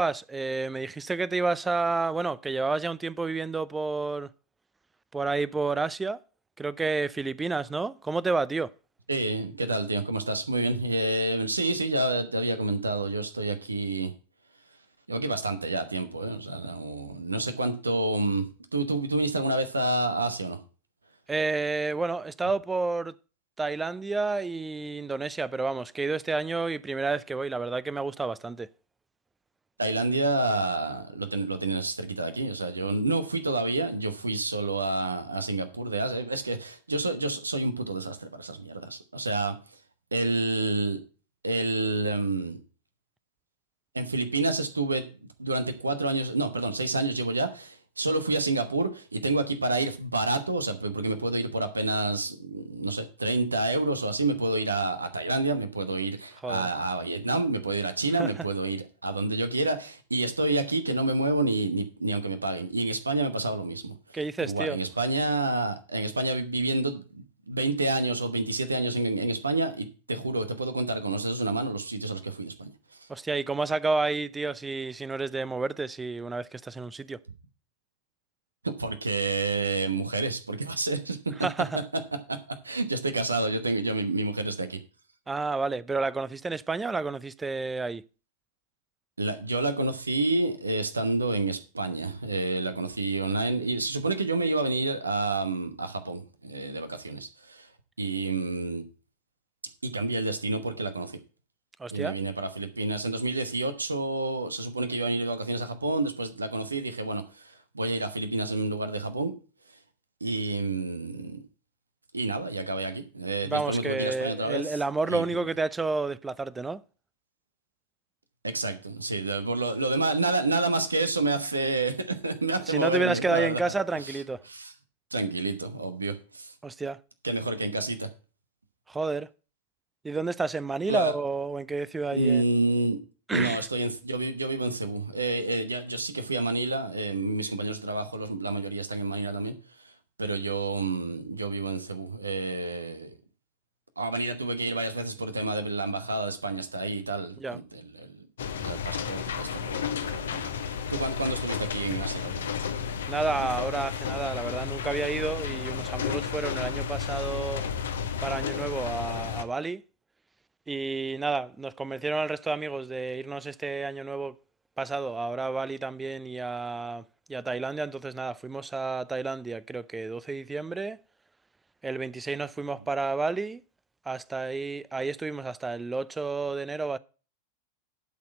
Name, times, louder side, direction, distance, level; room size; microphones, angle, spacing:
voice 1, 0.0-4.3 5.1-6.2 6.6-8.7 21.3-23.1 23.6-28.7 56.4-56.7 58.2-58.3 64.1-64.8 73.1-77.2 81.4-81.8 85.3-88.0 101.8-102.2 113.4-116.8 122.7-124.4 126.6-127.0 128.9-129.3 130.0-132.4 133.3-133.6 147.4-147.6 153.1-157.6 158.2-159.8 160.7-164.3 164.8-167.0 167.3-171.0 171.8-173.6 174.1-177.0, right 3 dB, 10° right, 0.5 m, -30 dB
voice 2, 9.1-14.1 15.1-20.6 29.8-39.5 40.1-41.0 41.4-42.6 43.9-45.0 45.4-72.7 78.6-81.2 82.3-82.4 82.6-84.8 89.2-97.7 98.0-98.8 99.8-101.2 101.9-109.3 110.2-111.4 112.1-114.8 115.1-115.5 118.4-124.2 124.5-124.7 125.1-126.5 127.2-128.1 130.9-131.1 132.1-133.0 133.3-139.5 139.8-139.9 140.2-143.1 144.0-148.2 148.6-150.5 150.9-152.6, right 2 dB, 80° right, 1.1 m, -29 dB
sound 1, 148.4-159.4, left 7 dB, 65° left, 0.8 m, -32 dB
11.5 x 4.2 x 7.8 m
figure-of-eight pair, 90°, 0 cm